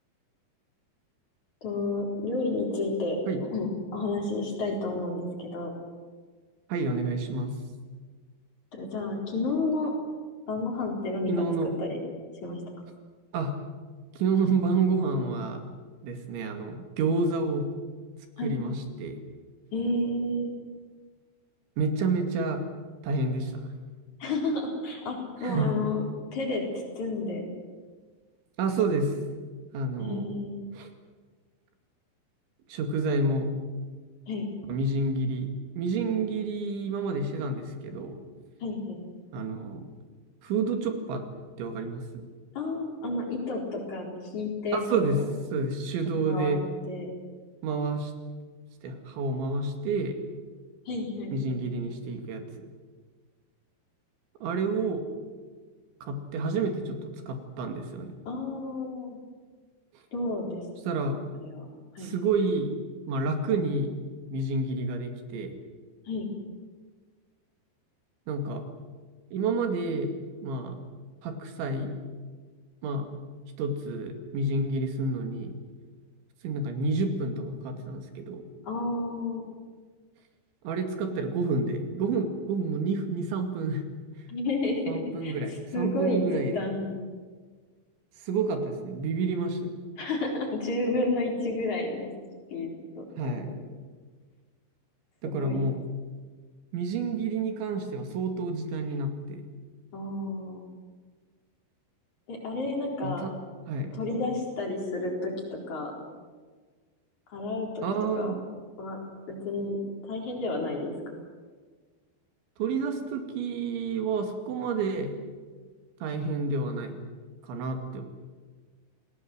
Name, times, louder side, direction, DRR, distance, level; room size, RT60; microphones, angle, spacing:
voice 1, 1.6-3.2 3.5-5.7 8.7-9.9 10.5-11.3 11.8-12.0 12.4-12.6 18.4-18.6 19.7-20.5 24.2-26.0 26.3-26.6 27.0-27.4 30.0-30.7 34.3-34.5 38.6-39.1 42.6-45.1 46.2-46.6 46.9-47.1 50.9-51.6 58.3-59.2 60.1-60.7 61.4-61.7 61.9-62.2 66.1-66.3 78.6-79.4 84.3-86.9 90.0-92.1 92.5-93.0 93.5-93.6 95.2-95.6 99.9-100.7 102.3-103.3 103.9-105.9 107.3-107.9 108.1-108.3 108.8-109.0 109.3-109.8 110.1-110.9, left 2 dB, 40° left, 0 dB, 5.3 m, -31 dB
voice 2, 6.7-7.6 11.3-11.7 13.3-13.6 14.1-15.6 16.0-17.7 18.4-19.2 21.8-22.7 23.0-23.6 25.4-25.7 28.6-29.2 29.7-30.3 30.8-30.9 32.7-33.5 34.7-35.5 35.8-38.2 39.3-39.9 40.4-41.2 41.6-42.3 44.7-45.2 45.5-46.6 47.6-48.1 48.8-50.2 51.3-52.4 54.4-55.0 56.0-58.1 60.9-61.2 62.0-62.7 63.1-63.9 64.3-65.6 68.3-68.6 69.3-70.1 70.4-70.8 71.2-71.9 72.8-73.1 73.6-75.5 76.4-78.4 80.6-83.8 84.9-86.7 88.2-89.8 93.2-93.6 95.2-95.8 96.7-99.4 103.0-103.3 103.7-103.9 107.8-108.4 112.6-115.2 116.0-117.0 117.5-118.1, right 3 dB, 80° right, 5 dB, 4.7 m, -29 dB
29.0 x 19.5 x 7.9 m, 1.5 s
omnidirectional pair, 5.3 m